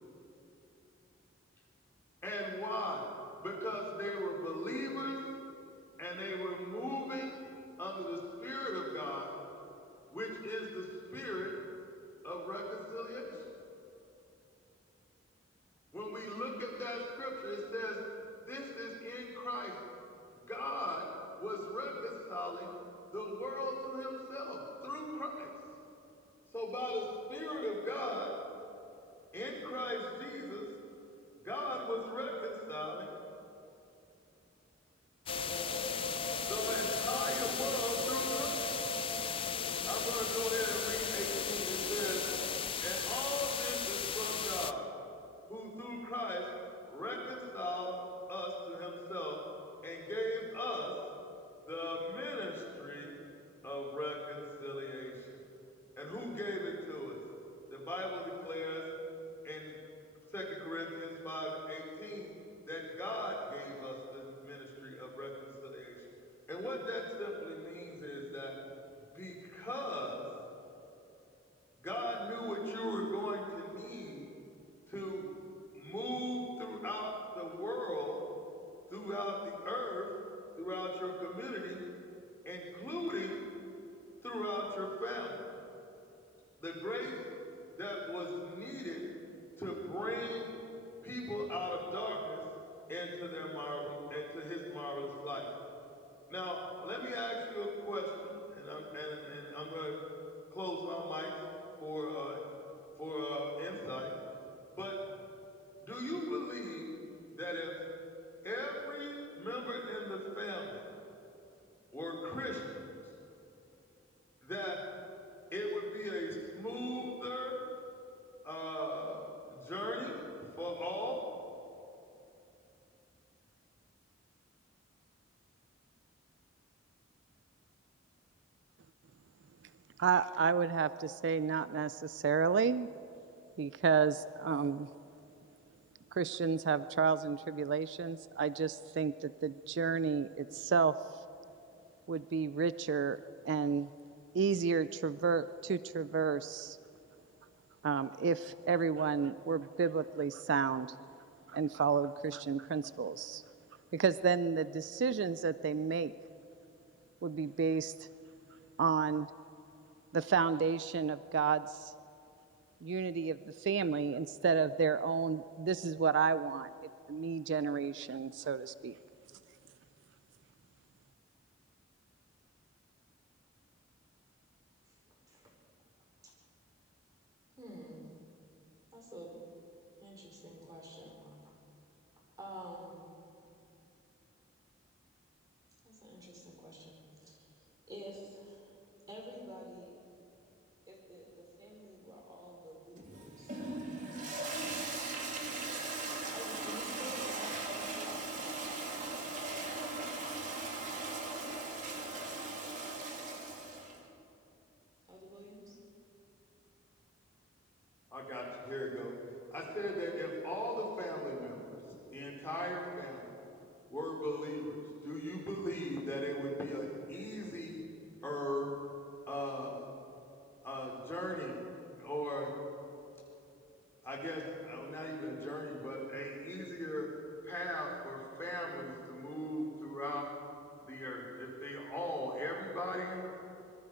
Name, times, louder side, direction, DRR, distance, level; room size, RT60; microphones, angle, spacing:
voice 1, 2.2-3.1 3.4-5.2 6.0-7.4 7.8-9.3 10.1-11.5 12.2-13.4 15.9-18.0 18.4-19.8 20.3-21.0 21.4-22.7 23.1-25.5 26.5-28.3 29.3-30.7 31.4-33.1 36.4-38.7 39.9-42.2 42.8-44.9 45.5-46.4 46.9-48.0 48.3-49.4 49.8-50.9 51.6-53.2 53.6-55.3 56.0-57.2 57.7-58.8 59.4-59.8 60.3-62.3 62.7-66.0 66.5-68.5 69.1-70.3 71.8-74.3 74.9-75.3 75.7-78.2 78.9-80.1 80.6-81.8 82.4-83.4 84.2-85.4 86.6-87.2 87.7-89.0 89.6-90.6 91.0-92.4 92.9-95.5 96.3-100.0 100.5-101.3 101.8-102.4 103.0-104.1 104.7-104.9 105.8-106.9 107.3-107.7 108.4-110.9 111.9-112.8 114.4-114.8 115.5-117.6 118.4-119.2 119.5-120.2 120.6-121.2 208.1-209.1 209.5-211.7 212.1-213.3 213.9-217.8 218.2-218.7 219.3-219.9 220.6-221.6 222.0-222.5 224.0-227.1 227.4-230.3 230.8-233.3, left 1 dB, 15° left, -2 dB, 4.6 m, -39 dB
sound 1, 35.3-42.6, left 1 dB, 75° left, 3.1 m, -40 dB
sound 2, 35.3-44.7, left 8 dB, 30° left, 0.5 m, -37 dB
voice 2, 130.0-132.9 133.6-134.9 136.1-140.9 142.1-143.2 143.4-143.9 144.3-146.8 147.8-150.9 151.5-153.4 153.9-156.1 157.2-158.1 158.8-159.3 160.1-161.9 162.8-166.7 167.1-169.0, right 6 dB, 70° right, 16 dB, 0.4 m, -31 dB
voice 3, 177.5-178.1 178.9-179.3 180.0-181.5 182.4-183.1 185.8-188.8 189.1-189.9 190.9-193.6 196.0-198.1 205.1-205.8, equal, 20° right, -1 dB, 5.0 m, -50 dB
Toilet flush, 193.0-204.0, right 2 dB, 45° right, 2.8 m, -39 dB
26.0 x 22.0 x 5.0 m, 2.9 s
head